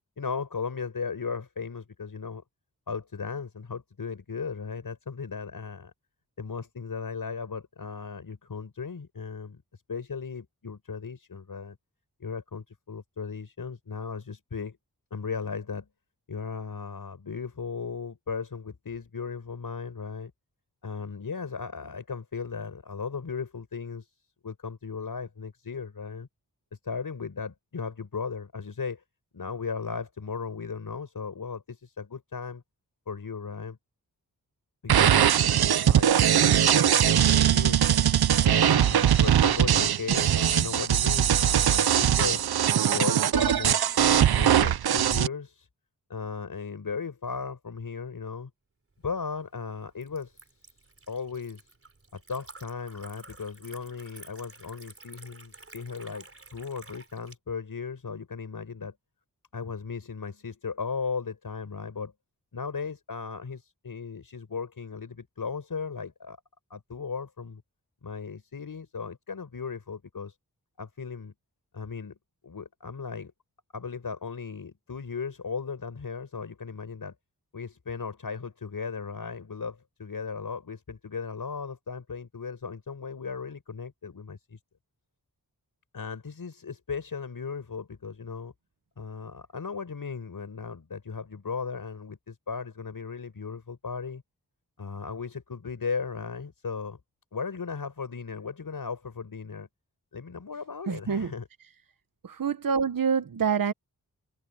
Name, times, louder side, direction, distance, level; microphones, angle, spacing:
voice 1, 0.2-2.4 2.9-5.9 6.4-11.8 12.2-14.8 15.1-15.9 16.3-20.3 20.8-24.1 24.4-26.3 26.7-29.0 29.3-32.6 33.1-33.8 34.8-35.4 35.9-38.1 38.4-42.4 42.8-43.9 44.3-45.7 46.1-48.5 49.0-50.7 51.1-51.7 52.1-56.3 56.5-58.9 59.5-62.1 62.5-66.4 66.7-67.6 68.0-70.4 70.8-71.3 71.7-72.2 72.4-73.3 73.7-77.1 77.5-84.6 85.9-88.5 89.0-94.2 94.8-97.0 97.3-99.7 100.1-101.4, left 5 dB, 65° left, 5.0 m, -36 dB
sound 1, 34.9-45.3, right 10 dB, 85° right, 0.7 m, -21 dB
Liquid, 49.0-57.4, right 3 dB, 35° right, 3.8 m, -51 dB
voice 2, 100.8-101.3 102.2-103.7, right 6 dB, 65° right, 1.1 m, -26 dB
wide cardioid pair, 95°, 37 cm